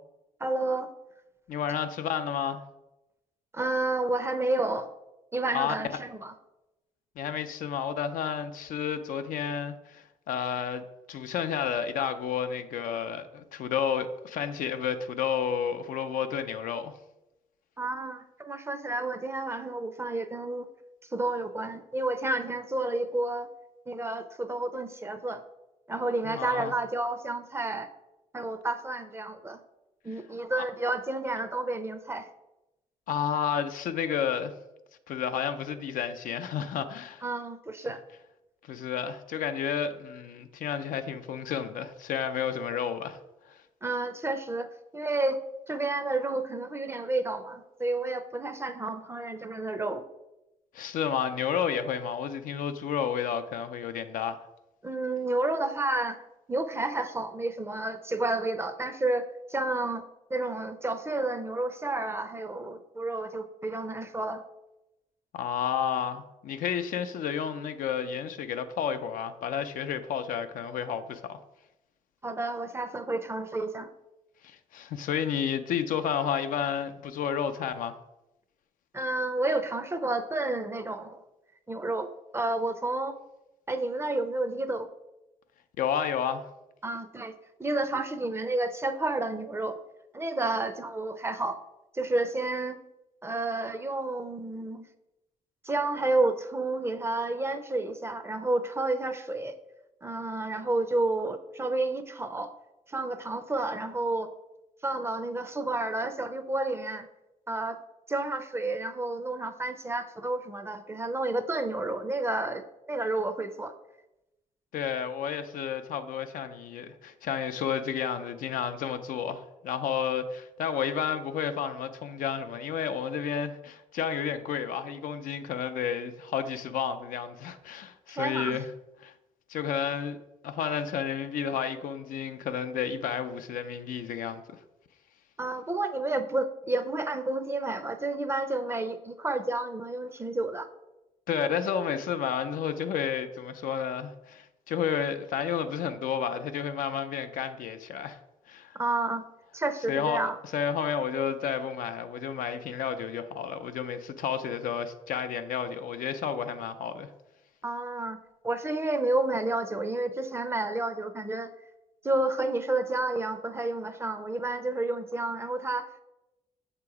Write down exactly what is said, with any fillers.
Hello，你晚上吃饭了吗？啊，我还没有，你晚上啊，打算吃什么？你还没吃吗？我打算吃昨天呃煮剩下的一大锅那个土豆番茄，呃不是土豆胡萝卜炖牛肉。啊，这么说起来，我今天晚上的午饭也跟土豆有关，因为我前两天做了一锅那个土豆炖茄子，然后里面加点辣啊椒、香菜，还有大蒜这样子，一一顿比较经典的东北名菜。啊，是那个不是，好像不是地三鲜，嗯，不是，不是，就感觉嗯听上去还挺丰盛的，虽然没有什么肉吧。嗯，确实，因为这边的肉可能会有点味道嘛，所以我也不太擅长烹饪这边的肉。是吗？牛肉也会吗？我只听说猪肉味道可能会有点大。嗯，牛肉的话，牛排还好，没什么奇怪的味道。但是像那种绞碎的牛肉馅儿啊，还有猪肉就比较难说了。啊，你可以先试着用那个盐水给它泡一会儿啊，把它血水泡出来可能会好不少。好的，我下次会尝试一下。所以你自己做饭的话，一般不做肉菜吗？嗯，我有尝试过炖那种牛肉。呃，我从，哎，你们那儿有没有 Lido？有啊有啊。啊，对，Lido 超市里面那个切块儿的牛肉，那个就还好，就是先呃用姜还有葱给它腌制一下，然后焯一下水，嗯，然后就稍微一炒，上个糖色，然后放到那个素板儿的小绿锅里面，呃，浇上水，然后弄上番茄啊、土豆什么的，给它弄一个炖牛肉，那个那个肉我会做。对，我也是差不多像你像你说的这个样子，经常这么做。然后，但我一般不会放什么葱姜什么，因为我们这边姜有点贵吧，一公斤可能得好几十磅的这样子，所天呐！以就可能换算成人民币的话，一公斤可能得一百五十人民币这个样子。啊，不过你们也不也不会按公斤买吧？就一般就买一一块儿姜，你能用挺久的。对，但是我每次买完之后就会怎么说呢？就会反正用的不是很多吧，它就会慢慢变干瘪起来。啊，确实所以后是这样。所以后面我就再也不买了，我就买一瓶料酒就好了。我就每次焯水的时候加一点料酒，我觉得效果还蛮好的。啊，我是因为没有买料酒，因为之前买的料酒感觉就和你说的姜一样，不太用得上。我一般就是用姜，然后它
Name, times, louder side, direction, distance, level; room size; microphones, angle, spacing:
voice 1, 0.4-0.9 3.5-4.9 5.3-6.3 17.8-20.7 21.1-23.5 23.9-25.4 25.9-27.9 28.3-29.6 30.0-32.3 37.2-38.0 43.8-45.4 45.7-50.0 54.8-56.2 56.5-60.0 60.3-64.4 72.2-73.9 78.9-81.2 81.7-83.2 83.7-84.9 86.8-87.3 87.6-89.8 90.1-91.6 91.9-92.8 93.2-94.8 95.6-99.6 100.0-102.5 102.9-104.3 104.8-107.1 107.5-107.8 108.1-112.6 112.9-113.7 128.2-128.6 135.4-140.7 148.7-149.2 149.5-150.4 157.6-158.2 158.4-161.5 162.0-165.8, right 2 dB, 20° right, 0.5 m, -30 dB
voice 2, 1.5-2.6 5.5-5.7 7.2-16.9 26.2-26.7 30.6-30.7 33.1-34.5 35.1-37.3 38.7-43.2 43.5-43.6 50.7-54.4 65.3-71.4 74.4-77.9 85.8-86.4 114.7-128.7 129.0-129.1 129.5-130.2 130.4-134.6 141.3-148.2 148.5-148.8 149.9-150.2 150.5-157.1, left 8 dB, 80° left, 0.5 m, -31 dB
6.8 x 2.9 x 4.7 m
cardioid pair, 85°, 14 cm